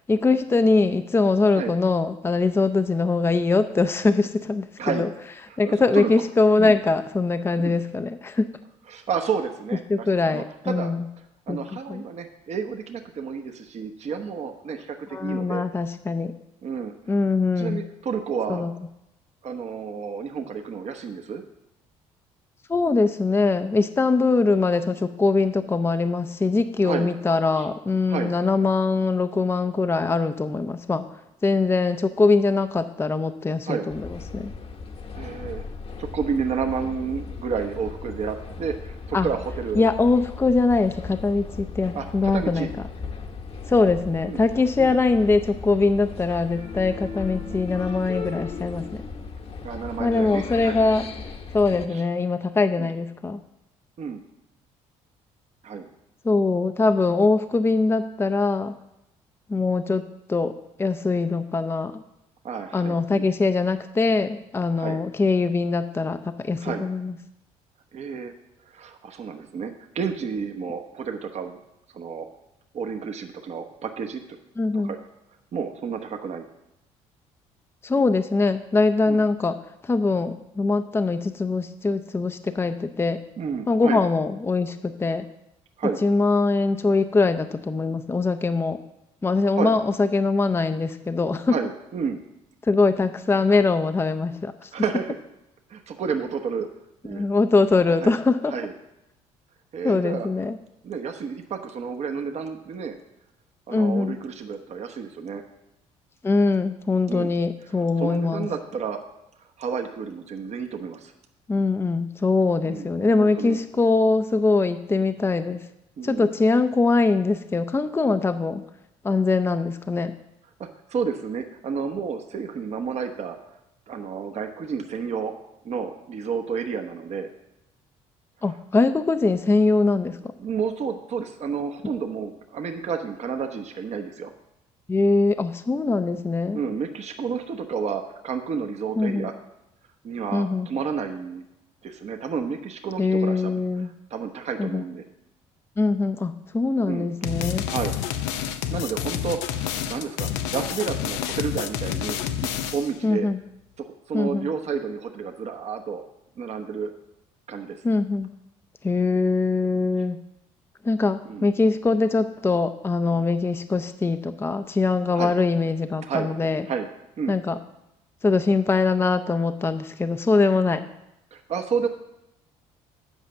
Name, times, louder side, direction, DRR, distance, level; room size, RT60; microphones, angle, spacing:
voice 1, 0.1-5.1 5.6-8.5 9.9-11.1 11.5-11.6 11.9-12.0 15.1-16.3 17.1-17.8 18.5-18.7 22.7-31.0 31.4-34.5 39.1-39.3 39.8-42.7 43.7-49.0 50.0-51.1 51.5-53.4 56.2-58.8 59.5-60.0 60.3-62.0 62.7-67.1 74.6-74.9 77.8-83.2 83.7-85.3 86.0-88.8 89.2-91.5 92.6-94.7 97.1-98.5 99.8-100.6 103.7-104.2 106.2-108.5 111.5-115.6 116.0-118.6 119.0-120.2 128.4-130.2 134.9-136.6 139.0-139.3 140.3-140.7 143.0-143.9 144.6-144.8 145.8-147.7 153.0-153.4 154.1-154.5 157.8-158.3 158.8-160.2 160.8-166.6 167.3-167.6 168.2-170.9, left 3 dB, 15° left, 10 dB, 0.5 m, -22 dB
voice 2, 5.5-6.1 6.6-6.8 7.6-7.8 8.9-10.9 11.5-15.6 16.6-16.9 17.6-18.7 19.4-21.4 26.8-27.1 27.6-27.7 28.1-28.3 33.7-33.9 35.2-35.6 36.0-39.9 41.9-42.7 44.2-44.4 44.8-44.9 49.6-50.7 51.9-52.0 52.8-52.9 54.0-54.2 55.6-55.9 62.4-63.3 64.8-65.0 66.6-66.9 67.9-68.3 68.7-71.6 71.9-72.3 72.7-74.2 74.7-75.0 75.5-76.4 79.1-79.2 83.4-84.0 85.8-86.0 89.6-89.7 91.5-92.2 94.7-95.1 95.7-96.7 97.0-97.3 98.0-98.2 98.5-98.7 99.7-100.3 100.8-103.0 103.7-105.4 107.1-107.3 107.7-109.0 109.6-111.1 112.6-112.9 113.2-113.6 116.0-116.3 120.6-123.4 123.9-125.3 125.6-127.3 130.4-134.3 136.5-139.3 140.0-141.4 141.8-145.1 146.9-147.1 147.7-147.9 148.7-153.3 153.8-156.0 156.4-156.9 157.5-157.8 161.2-161.5 165.2-165.3 166.0-166.3 166.7-166.9 167.2-167.4 171.3-171.9, right 6 dB, 50° right, 5 dB, 0.9 m, -30 dB
sound 1, 33.9-51.9, left 5 dB, 40° left, 1.0 m, -37 dB
sound 2, 147.2-153.0, left 10 dB, 85° left, 0.5 m, -29 dB
8.1 x 5.0 x 6.6 m, 0.88 s
supercardioid pair, 65°, 15 cm